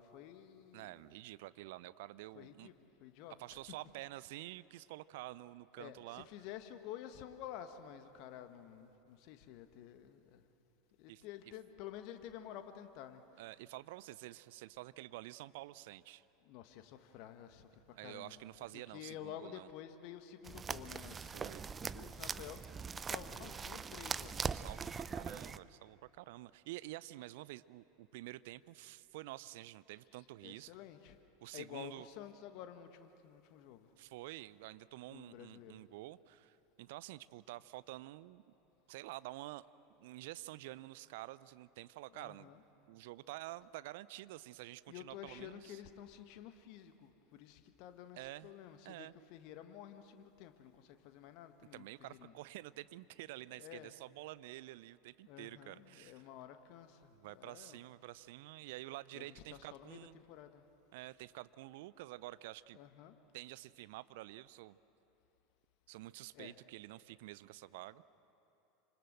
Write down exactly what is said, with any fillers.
Foi... É, ridículo aquele lá, né? O cara deu... Foi ridículo, um... foi idiota. Afastou só a perna assim e quis colocar no, no canto é, lá. Se fizesse o gol ia ser um golaço, mas o cara, não, não sei se ele ia ter... Ele e, ter, e... ter pelo menos ele teve a moral pra tentar, né? É, e falo pra vocês, se eles, se eles fazem aquele gol ali, São Paulo sente. Nossa, ia sofrer, ia sofrer pra caramba. Eu acho que não fazia não. Porque logo gol, depois não. Veio o segundo gol, né? Ele salvou pra caramba. E, e assim, mais uma vez, o, o primeiro tempo foi nosso, assim, a gente não teve tanto risco. Excelente. O segundo... É igual o Santos agora no último, no último jogo. Foi, ainda tomou um, um, um gol. Então assim, tipo, tá faltando, sei lá, dar uma, uma injeção de ânimo nos caras no segundo tempo e falar, cara, uhum. não, o jogo tá, tá garantido, assim, se a gente continuar pelo menos... eu tô achando que eles estão sentindo físico, por isso que tá dando esse é, problema. Você é. vê que o Ferreira morre no segundo tempo, ele não consegue fazer mais nada. Também, também o cara fica correndo o tempo inteiro ali na esquerda, é, é só bola nele ali o tempo inteiro, uhum. cara. É uma hora cansa. Vai pra é. cima, vai pra cima, e aí o lado direito tem tá ficado com... É, tem ficado com o Lucas agora, que acho que uhum. tende a se firmar por ali, eu sou, sou muito suspeito é. que ele não fique mesmo com essa vaga.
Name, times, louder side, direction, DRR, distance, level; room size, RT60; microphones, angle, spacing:
voice 1, 0.0-1.2 2.3-2.7 3.0-3.3 5.8-10.4 11.0-13.2 16.4-18.4 18.9-22.6 23.1-24.5 30.4-31.2 31.5-33.9 35.1-35.8 42.1-42.6 44.9-52.4 53.5-53.9 55.3-57.9 59.1-60.7 62.7-63.1 66.3-66.6, left 11 dB, 55° left, 8 dB, 1.6 m, -51 dB
voice 2, 0.7-2.7 3.4-6.3 11.1-11.2 13.4-16.3 17.9-19.7 21.3-21.7 24.5-30.7 31.4-32.1 34.0-38.4 38.9-39.7 40.0-42.5 42.9-45.8 48.2-48.5 48.8-49.1 51.7-56.2 57.1-60.2 60.9-62.8 63.3-64.8 65.9-68.0, right 17 dB, 60° right, 17 dB, 0.6 m, -49 dB
sound 1, 20.4-25.6, right 5 dB, 25° right, 0.7 m, -41 dB
28.0 x 26.0 x 7.8 m, 2.9 s
figure-of-eight pair, 80°, 0 cm